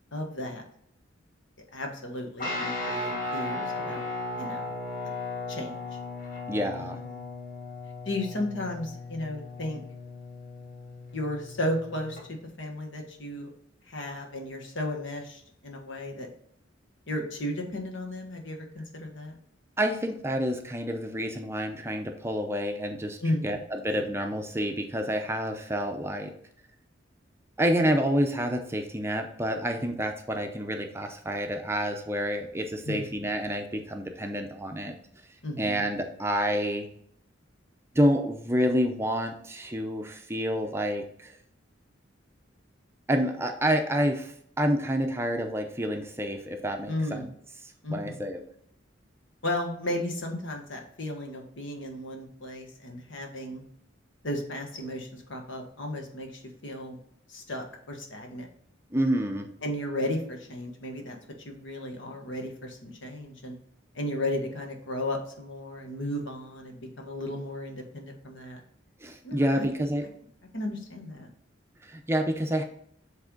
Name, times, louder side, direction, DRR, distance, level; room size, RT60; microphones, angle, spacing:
voice 1, 0.1-0.6 1.7-4.0 4.4-4.7 5.5-5.9 6.8-7.2 8.0-9.8 11.1-13.5 13.9-16.3 17.1-19.3 23.2-23.5 23.9-24.0 32.8-33.0 35.4-35.8 46.9-47.3 47.8-48.2 49.4-53.6 54.2-57.0 57.3-58.5 59.6-63.6 63.9-68.6 69.2-69.9 70.5-71.3, left 1 dB, 70° left, 2 dB, 1.4 m, -34 dB
Guitar, 2.4-12.2, left 2 dB, 45° left, 1.5 m, -36 dB
voice 2, 6.5-7.0 19.8-23.2 23.4-26.3 27.6-34.9 35.6-36.9 37.9-41.3 43.1-47.3 47.9-48.4 58.9-59.5 69.0-70.0 71.8-72.6, equal, 15° right, 4 dB, 0.6 m, -28 dB
7.6 x 3.4 x 3.8 m, 0.67 s
head